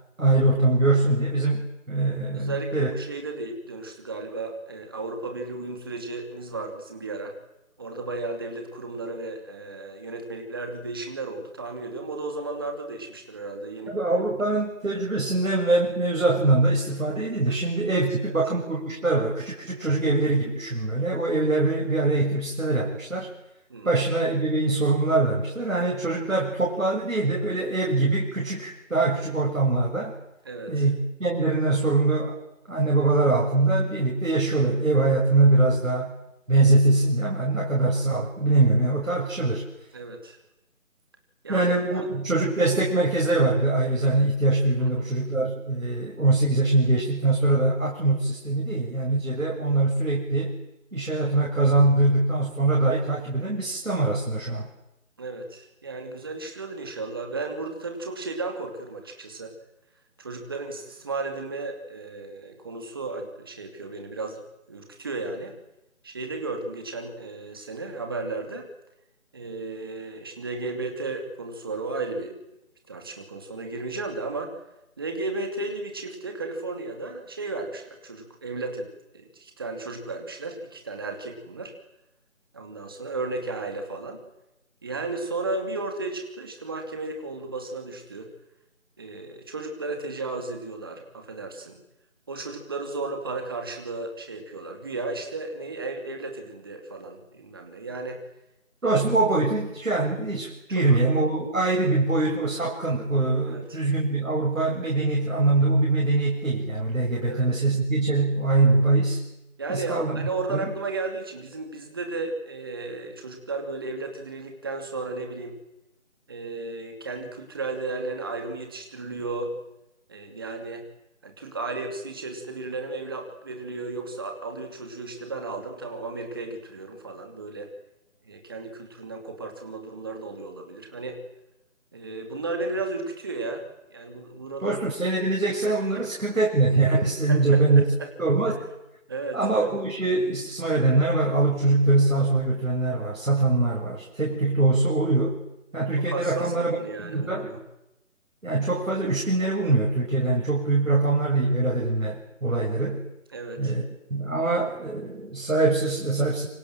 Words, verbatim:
aile ortamı görsün diye bizim, eee, Özellikle bu evet. şeyde de dönüştü galiba. Eee, Avrupa Birliği uyum sürecimiz vardı bizim bir ara. Orada bayağı devlet kurumları ve, eee, yönetmelikler değişimler oldu tahmin ediyorum. O da o zamanlarda değişmiştir herhâlde yeni. Tabii Avrupa'nın tecrübesinden ve mevzuatından da istifade edildi. Şimdi ev tipi bakım kuruluşlar var. Küçük küçük çocuk evleri gibi düşünün böyle. O evleri bir araya getirip siteler yapmışlar. Hımm. Başına ebeveyn sorumlular vermişler. Yani çocuklar toplu hâlde değil de böyle ev gibi küçük, daha küçük ortamlarda, eee, Evet. kendilerinden sorumlu anne babalar altında birlikte yaşıyorlar. Ev hayatına biraz daha benzetilsin diye ama ne kadar sağlıklı bilemiyorum. Yani o tartışılır. Evet. Yani Yani bu çocuk destek merkezleri var. Bir ayrıca hani ihtiyaç duyduğunda bu çocuklar eee, on sekiz yaşını geçtikten sonra da at umut sistemi değil. Yani neticede onları sürekli iş hayatına kazandırdıktan sonra dahi takip eden bir sistem var aslında şu an. Evet, yani güzel işliyordur inşallah. Ben burada tabii çok şeyden korkuyorum açıkçası. Çocukların istismar edilme, eee, konusu a şey yapıyor beni biraz ürkütüyor yani. Şeyi de gördüm geçen, eee, sene haberlerde. Eee, şimdi L G B T konusu var, o ayrı bir bir tartışma konusu. Ona girmeyeceğim de ama L G B T'li bir çifte Kaliforniya'da şey vermişler, çocuk evlat ed iki tane çocuk vermişler. iki tane erkek bunlar. Ondan sonra örnek aile falan. Yani sonra bir ortaya çıktı, işte mahkemelik oldu, basına düştü. Eee, çocuklara tecavüz ediyorlar, affedersin. O çocukları zorla para karşılığı şey yapıyorlar. Güya işte neyi ev evlat edindi falan bilmem ne. Yani Dostum o boyutu şu an hiç girmeyelim. O ayrı bir boyut, o sapkınlık, o evet, düzgün bir Avrupa medeniyeti anlamında o bir medeniyet değil. Yani L G B T evet. meselesini geçelim, o ayrı bir bahis. Biz Yani hani kaldık. oradan aklıma geldiği için bizim bizde de eee, çocuklar böyle evlat edinildikten sonra ne bileyim eee, kendi kültürel değerlerine ayrımı yetiştiriliyor. Eee, yani hani Türk aile yapısı içerisinde birilerine mi evlatlık veriliyor yoksa alıyor çocuğu işte ben aldım tamam Amerika'ya getiriyorum falan böyle eee, kendi kültüründen kopartılma durumları da oluyor olabilir. Hani eee, bunlar beni biraz ürkütüyor ya. Yani bu- buralar Dostum sen edineceksen bunları sıkıntı etme. Yani senin cebinde sıkıntı olmaz. evet, Ama bu işi istismar edenler var, alıp çocukları sağa sola götürenler var, satanlar var. Tek tük de olsa oluyor. Yani çok Türkiye'de hassas bir rakamlara konu yani baktığımızda oluyor. yani çok fazla üç binleri bulmuyor Türkiye'de. Yani çok büyük rakamlar değil evlat edinme olayları. Evet. Eee, ama eee, sahipsiz, sahipsiz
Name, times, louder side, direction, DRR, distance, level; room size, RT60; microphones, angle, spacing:
voice 1, 0.2-2.9 13.9-23.3 23.8-30.2 30.7-32.4 32.7-36.1 36.5-39.7 41.5-50.6 50.9-54.7 98.8-109.2 109.7-110.7 134.6-137.8 138.2-138.6 139.3-145.4 145.7-147.5 148.4-153.0 153.6-153.9 154.1-156.5, right 2 dB, 75° right, -1 dB, 7.0 m, -23 dB
voice 2, 2.3-7.3 7.8-13.9 18.3-18.4 23.7-24.0 30.4-30.9 39.9-40.4 41.4-41.6 41.9-42.1 44.8-45.2 55.2-59.5 60.2-64.4 64.7-65.5 66.0-68.7 69.3-72.4 72.9-74.5 75.0-78.9 79.1-81.7 82.5-84.2 84.8-88.3 89.0-91.8 92.3-98.2 98.8-99.0 100.7-101.0 103.5-103.8 107.2-107.7 109.6-115.6 116.3-119.5 120.1-120.9 121.2-127.7 128.2-131.2 131.9-134.8 136.3-136.4 137.3-137.6 138.0-138.1 139.1-139.4 146.0-147.6 153.3-153.8, right 3 dB, 15° right, 4 dB, 2.7 m, -34 dB
28.0 x 25.5 x 7.6 m, 0.89 s
figure-of-eight pair, 170°, 40 cm